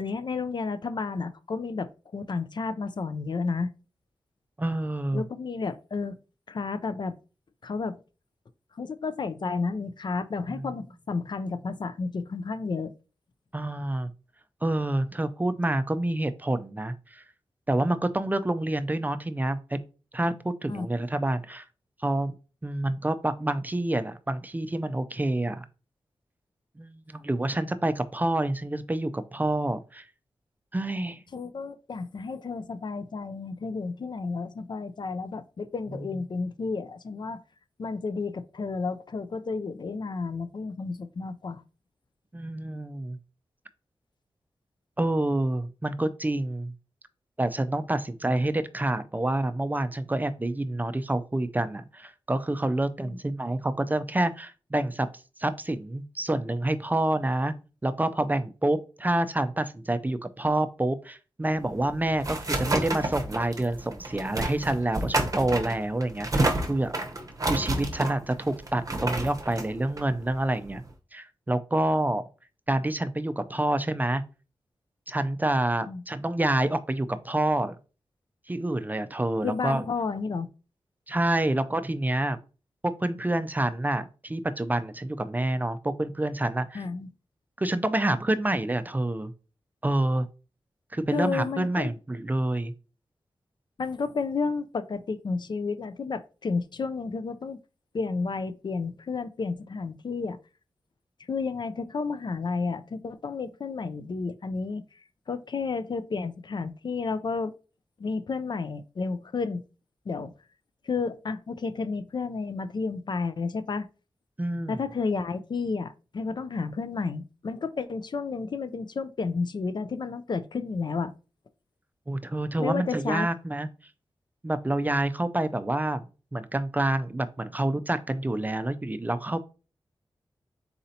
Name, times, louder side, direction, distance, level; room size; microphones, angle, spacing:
voice 1, 0.0-3.7 5.1-6.2 6.5-7.1 7.6-8.0 8.7-12.9 20.7-20.9 31.3-37.4 37.8-41.6 53.0-53.2 75.9-76.0 79.4-80.5 86.7-87.1 91.1-91.9 93.8-97.6 97.9-100.4 101.3-104.8 105.3-107.5 108.0-109.6 110.1-110.3 110.8-113.9 114.7-121.1 122.6-123.3, left 4 dB, 50° left, 0.4 m, -31 dB
voice 2, 4.6-5.2 10.5-10.7 13.5-14.1 14.6-17.2 17.7-19.8 20.1-21.6 22.0-22.3 22.6-25.6 26.8-30.0 30.7-31.2 35.9-36.1 42.3-43.2 45.0-46.7 47.4-55.1 55.4-57.5 57.8-66.9 67.4-70.8 71.1-72.2 72.7-74.2 75.1-77.8 78.5-79.8 81.1-82.4 82.8-86.8 87.6-89.3 89.8-90.3 90.9-92.7 114.4-114.8 122.1-123.7 124.4-126.0 126.3-129.4, right 1 dB, 20° right, 0.4 m, -27 dB
sound 1, 61.6-70.9, right 2 dB, 35° right, 0.7 m, -30 dB
4.1 x 2.7 x 4.0 m
wide cardioid pair, 70°, 9 cm